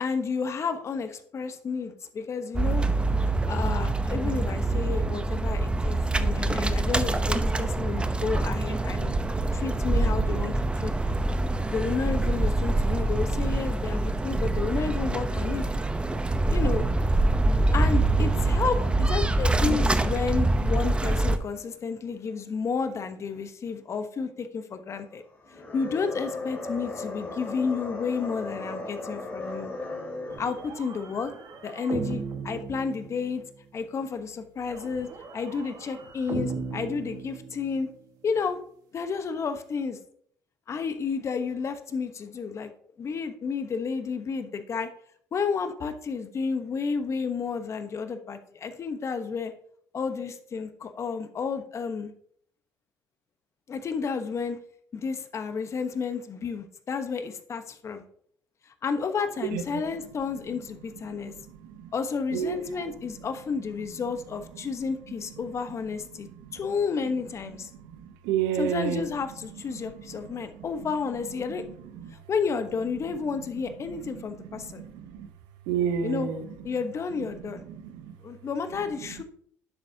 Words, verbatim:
and you have unexpressed needs because you know uh even if I say whatever it is and at the end of the day this person will go ahead and treat me how they want to treat me. They will not even listen to me, they will say yes they are with me but they will not even work on it, you know. And it's help it actually gives when one person consistently gives more than they receive or feel taken for granted. You don't expect me to be giving you way more than I'm getting from you. I'll put in the work, the energy, I plan the dates, I come for the surprises, I do the check-ins, I do the gifting. You know, there are just a lot of things I you, that you left me to do. Like be it me, the lady, be it the guy. When one party is doing way, way more than the other party, I think that's where all these things, co- um, all um I think that's when this uh, resentment builds. That's where it starts from. And over time, silence turns into bitterness. Also, resentment is often the result of choosing peace over honesty too many times. Sometimes you Yeah. just have to choose your peace of mind over honesty. You don't- When you're done, you don't even want to hear anything from the person. You know, Yeah. you're done, you're done. No matter the truth.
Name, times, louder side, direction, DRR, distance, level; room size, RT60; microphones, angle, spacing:
voice 1, 0.0-2.9 3.2-9.1 9.5-11.2 11.7-15.7 16.5-16.9 17.7-25.2 25.7-29.7 30.4-31.3 31.6-33.4 33.7-37.9 38.2-38.6 38.9-40.0 40.7-42.7 43.0-44.9 45.3-49.5 49.9-52.1 53.7-54.6 54.9-58.0 58.8-61.3 61.9-66.3 66.5-67.7 68.6-71.7 72.3-74.8 76.0-76.3 76.6-77.6 78.2-79.2, left 5 dB, 45° left, 9 dB, 1.1 m, -31 dB
sound 1, 2.5-21.4, right 2 dB, 15° right, 0.8 m, -25 dB
sound 2, 25.4-30.7, left 2 dB, 25° left, 3.0 m, -36 dB
sound 3, 30.3-33.6 34.7-37.9, right 5 dB, 60° right, 1.6 m, -37 dB
voice 2, 59.5-59.8 61.1-61.9 62.3-62.9 66.2-66.6 67.7-69.1 69.7-70.7 71.9-72.1 74.0-75.3 75.7-76.5 77.4-78.1, right 8 dB, 80° right, 9 dB, 0.9 m, -32 dB
10.0 x 7.4 x 2.8 m, 0.63 s
supercardioid pair, 75°, 7 cm